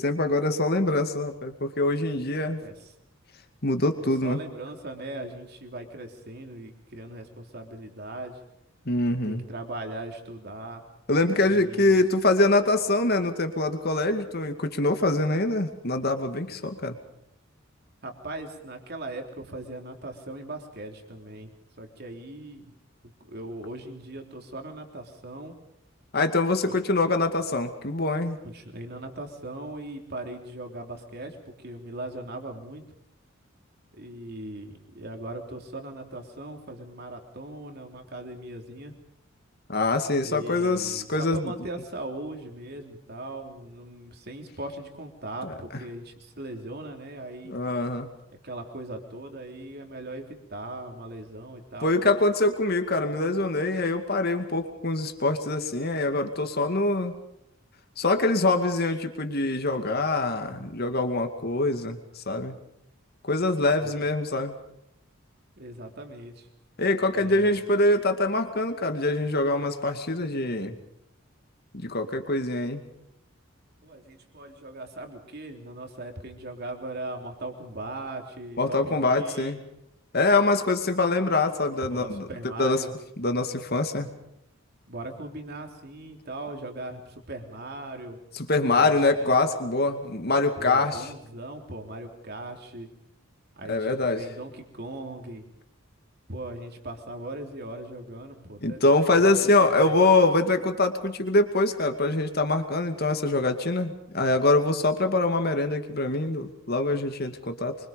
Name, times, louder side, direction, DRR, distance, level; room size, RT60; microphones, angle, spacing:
voice 1, 0.0-2.6 3.6-4.4 8.9-9.4 11.1-17.0 26.1-28.4 39.7-41.5 45.4-45.5 47.5-48.1 51.8-57.2 58.0-62.6 63.3-64.5 66.8-70.8 71.7-72.8 78.6-79.6 80.1-82.3 82.6-82.8 83.2-84.1 88.3-91.0 93.7-94.2 98.6-107.8, left 2 dB, 50° left, 6 dB, 2.3 m, -24 dB
voice 2, 2.6-2.9 4.0-8.4 9.3-10.8 11.4-12.0 18.0-21.5 21.8-22.7 23.3-25.5 26.7-26.8 28.4-32.8 33.9-38.9 40.2-47.6 48.4-51.9 63.8-63.9 65.6-66.5 67.1-67.6 73.8-79.6 81.8-82.9 84.9-88.2 88.7-89.4 90.6-92.9 93.6-95.5 96.3-100.0, right 2 dB, 50° right, 4 dB, 3.5 m, -39 dB
25.5 x 24.0 x 5.3 m, 0.80 s
head